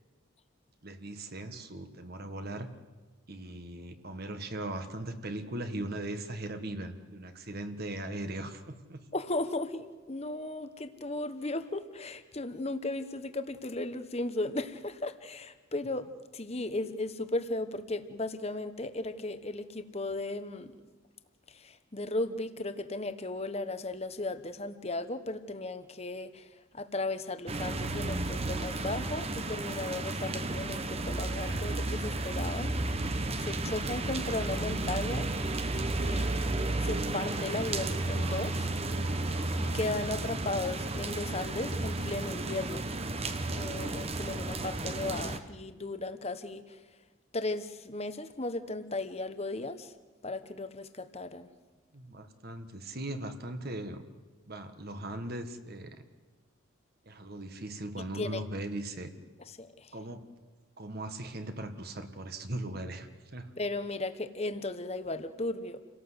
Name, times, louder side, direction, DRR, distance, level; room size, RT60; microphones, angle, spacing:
voice 1, 0.8-2.7 3.3-9.0 51.9-54.0 54.5-56.0 57.0-59.1 59.9-60.2 60.8-63.5, right 1 dB, 45° right, 8 dB, 1.6 m, -39 dB
voice 2, 9.1-20.7 21.5-32.7 33.4-35.3 36.1-36.3 36.8-38.7 39.7-42.8 43.5-46.8 47.3-49.9 50.2-51.5 58.1-58.5 59.6-59.9 63.6-65.8, left 2 dB, 30° left, 10 dB, 1.1 m, -36 dB
sound 1, 27.5-45.4, right 2 dB, 30° right, 1.1 m, -33 dB
sound 2, 31.3-34.0 36.5-36.6 37.3-40.4 42.9-43.0, right 1 dB, 65° right, 3.1 m, -45 dB
28.5 x 17.5 x 8.1 m, 1.3 s
head